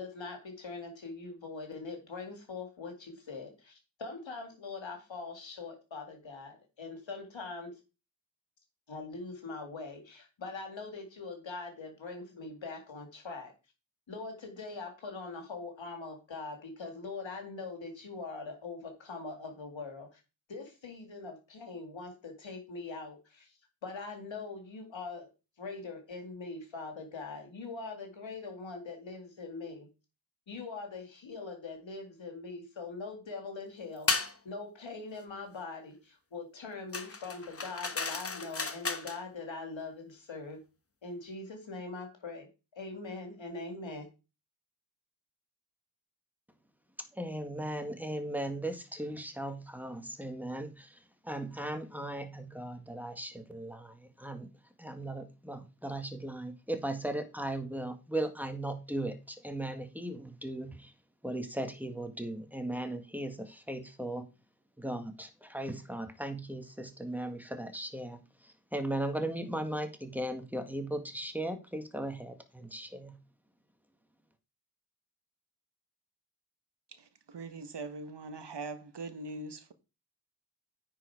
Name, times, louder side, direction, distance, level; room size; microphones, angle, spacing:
voice 1, 0.0-7.8 8.9-13.5 14.1-20.2 20.5-25.3 25.6-29.9 30.5-40.6 41.0-42.5 42.8-44.1, left 3 dB, 75° left, 2.4 m, -42 dB
sound 1, 34.1-34.4 36.9-39.2, left 3 dB, 30° left, 1.1 m, -34 dB
voice 2, 47.0-54.5 54.8-60.9 61.2-64.3 64.8-73.2, right 1 dB, 5° right, 1.7 m, -37 dB
voice 3, 76.9-79.7, right 3 dB, 60° right, 1.3 m, -42 dB
9.6 x 4.8 x 4.8 m
cardioid pair, 40°, 46 cm